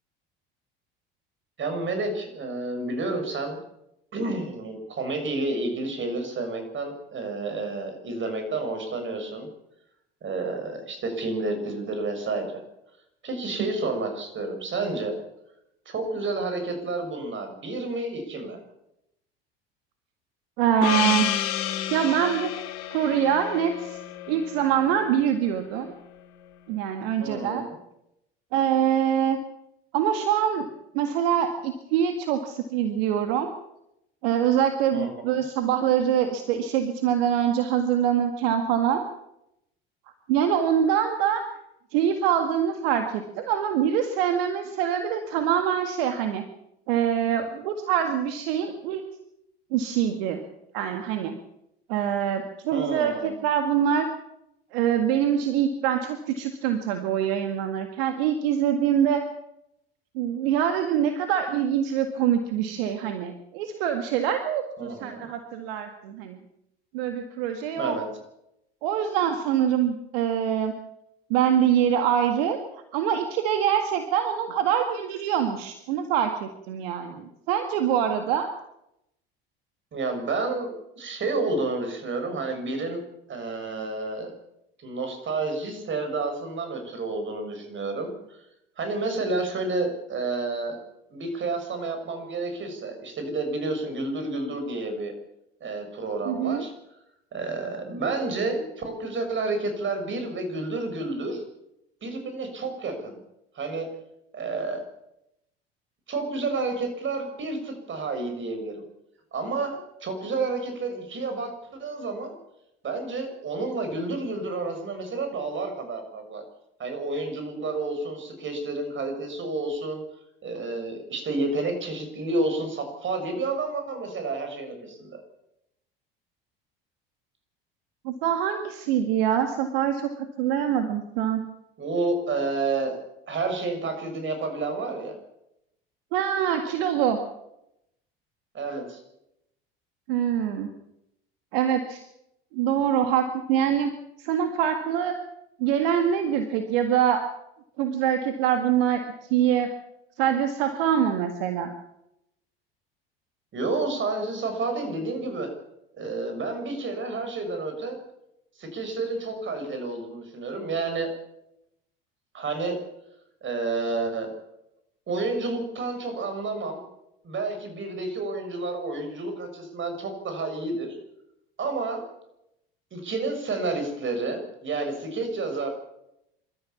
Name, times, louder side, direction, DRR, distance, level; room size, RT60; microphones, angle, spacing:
voice 1, 1.6-3.6 4.1-9.5 10.2-12.6 13.2-15.1 15.9-18.6 27.2-27.7 34.9-35.1 52.7-53.3 64.8-65.3 67.8-68.1 79.9-83.0 83.3-84.3 84.8-88.1 88.8-90.8 91.1-95.1 95.6-96.7 97.3-101.4 102.0-103.2 103.6-103.9 104.3-104.8 106.1-108.8 109.3-111.5 111.8-112.3 112.8-116.4 116.8-120.0 120.4-125.2 131.8-133.0 133.3-135.1 138.5-139.0 153.5-155.5 156.0-158.0 158.6-161.1 162.3-162.8 163.4-164.3 165.1-166.8 167.2-171.0 171.6-172.0 172.9-175.7, right 3 dB, 40° right, 7 dB, 7.1 m, -30 dB
voice 2, 20.6-21.3 21.9-22.5 22.9-24.0 24.3-25.9 26.7-27.6 28.5-29.4 29.9-30.7 30.9-33.5 34.2-39.0 40.3-41.4 41.9-46.4 46.9-49.0 49.7-50.4 50.7-51.3 51.9-54.1 54.7-59.2 60.2-66.4 66.9-67.9 68.8-70.7 71.3-72.6 72.9-78.5 96.3-96.7 128.0-131.4 136.1-137.2 140.1-140.7 141.5-142.0 142.5-143.9 144.2-145.1 145.6-147.3 147.8-149.0 149.3-149.7 150.2-151.7, right 9 dB, 70° right, 6 dB, 2.0 m, -24 dB
Gong, 20.8-25.6, left 11 dB, 65° left, 2.3 m, -30 dB
27.0 x 14.0 x 7.3 m, 0.83 s
hypercardioid pair, 70°, 31 cm